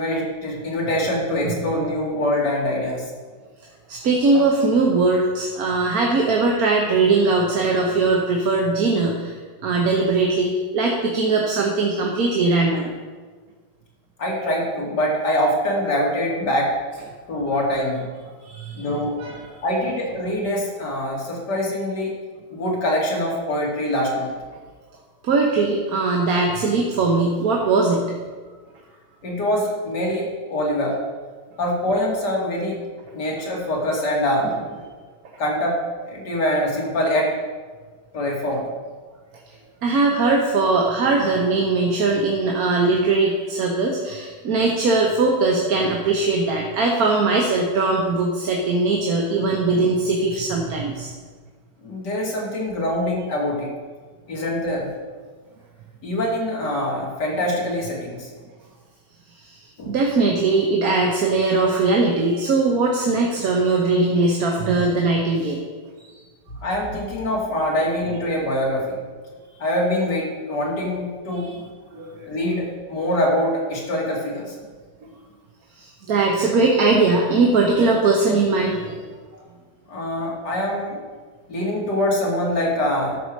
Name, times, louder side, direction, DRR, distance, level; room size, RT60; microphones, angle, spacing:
voice 1, 0.0-3.0 14.2-16.7 17.3-18.1 18.8-22.1 22.5-24.3 29.2-31.0 31.6-32.8 33.1-34.7 35.4-35.8 36.1-37.3 38.1-38.7 51.8-53.7 54.3-54.9 56.0-58.3 59.8-59.9 66.6-69.0 69.6-71.5 72.3-74.5 79.9-81.0 81.5-83.2, left 1 dB, 75° left, -2 dB, 2.9 m, -24 dB
voice 2, 3.9-9.4 9.6-12.9 18.4-19.4 25.2-28.1 39.8-51.1 59.4-59.6 59.9-65.6 71.9-72.3 75.8-79.2, right 3 dB, 60° right, 0 dB, 1.4 m, -20 dB
12.5 x 4.8 x 6.3 m, 1.5 s
omnidirectional pair, 1.8 m